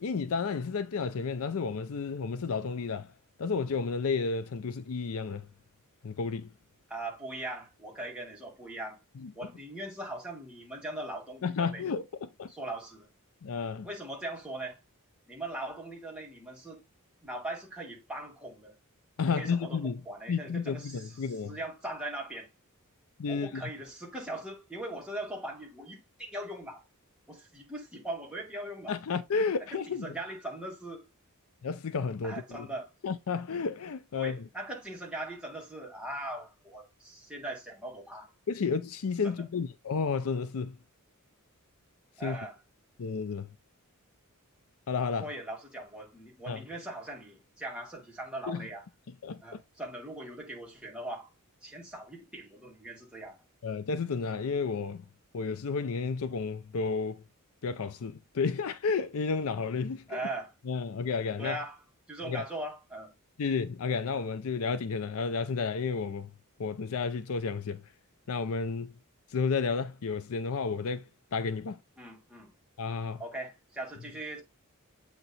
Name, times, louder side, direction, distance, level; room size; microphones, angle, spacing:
voice 1, 0.0-3.1 3.4-5.5 6.0-6.5 9.2-9.3 11.4-12.5 13.4-13.9 19.2-20.0 20.3-21.6 23.2-23.6 28.9-30.1 31.6-32.7 33.0-34.5 38.5-40.8 42.2-42.4 43.0-43.5 44.9-45.3 46.5-46.6 48.5-48.7 49.2-49.6 53.6-55.0 55.3-57.2 57.6-60.2 60.7-61.6 62.2-62.4 63.4-66.3 66.6-67.8 68.3-68.9 69.3-71.8 72.8-73.2, left 5 dB, 65° left, 0.5 m, -32 dB
voice 2, 6.9-9.0 9.3-11.9 12.5-13.1 13.8-14.8 15.3-16.8 17.2-18.7 19.3-19.8 20.1-21.2 21.4-22.5 23.3-26.8 27.3-29.0 30.0-31.0 32.2-32.9 34.1-38.3 39.2-39.4 42.2-42.6 45.2-48.8 49.4-51.3 51.6-53.4 60.1-60.5 61.4-61.8 62.1-63.1 72.0-72.5 73.2-74.4, right 1 dB, 5° right, 2.1 m, -40 dB
7.8 x 3.0 x 4.0 m
head